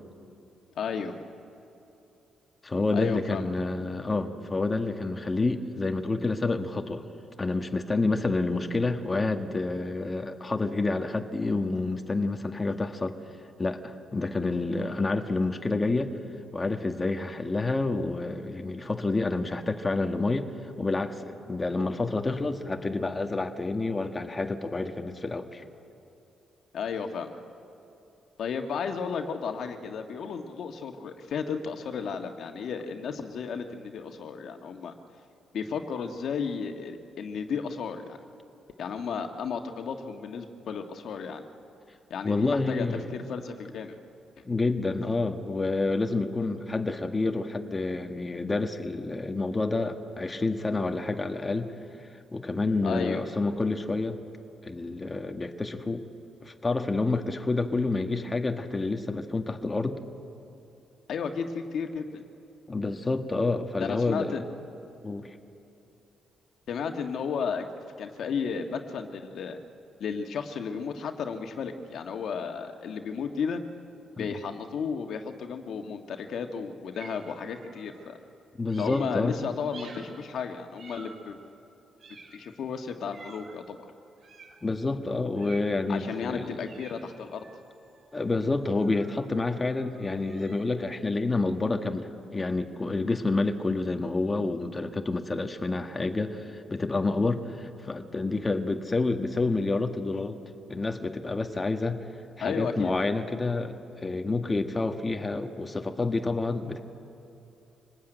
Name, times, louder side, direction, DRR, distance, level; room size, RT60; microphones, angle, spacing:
voice 1, 0.8-1.2 2.9-3.4 26.7-27.4 28.4-34.9 35.5-38.2 38.8-41.4 42.1-44.0 52.8-53.2 61.1-62.1 63.8-64.4 66.7-67.7 68.0-69.6 70.0-73.6 74.2-78.2 78.8-81.4 82.3-83.8 85.9-87.5 102.4-102.9, left 6 dB, 65° left, 5 dB, 1.8 m, -33 dB
voice 2, 2.6-7.0 7.4-13.2 13.6-16.2 16.5-25.6 42.2-43.1 44.4-51.7 52.0-54.2 54.6-56.1 56.4-60.0 62.7-64.4 65.0-65.4 74.2-74.3 78.6-79.4 84.6-86.6 88.1-100.4 100.7-102.0 102.4-106.8, left 3 dB, 20° left, 5 dB, 1.4 m, -28 dB
sound 1, 76.9-78.1 78.7-79.2 79.7-80.2 80.8-81.4 82.0-82.5 83.1-83.6 84.2-84.6 85.3-85.9 86.6-90.5, right 4 dB, 55° right, 4.2 m, -51 dB
24.5 x 19.5 x 9.2 m, 2.9 s
cardioid pair, 110°, 0 cm